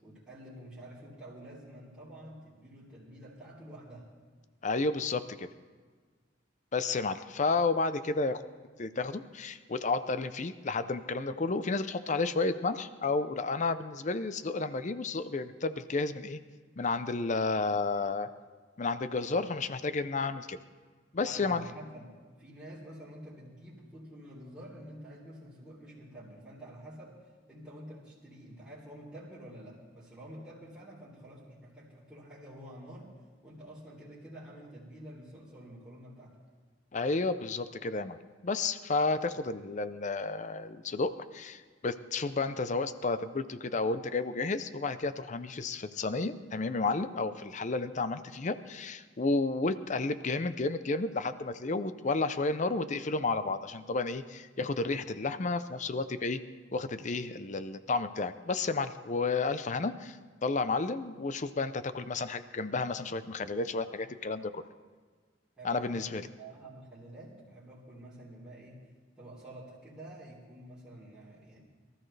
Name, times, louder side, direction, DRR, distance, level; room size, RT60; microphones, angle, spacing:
voice 1, 0.0-4.1 19.1-19.5 21.2-33.1 33.4-36.4 65.6-68.9 69.2-71.6, right 1 dB, 5° right, -12 dB, 3.4 m, -49 dB
voice 2, 4.6-5.5 6.7-8.4 8.8-16.4 16.8-18.3 18.8-20.6 21.1-21.6 36.9-38.2 38.4-56.4 56.7-60.2 60.4-64.6 65.6-66.2, left 3 dB, 40° left, 12 dB, 0.6 m, -31 dB
23.0 x 13.5 x 3.3 m, 1.5 s
head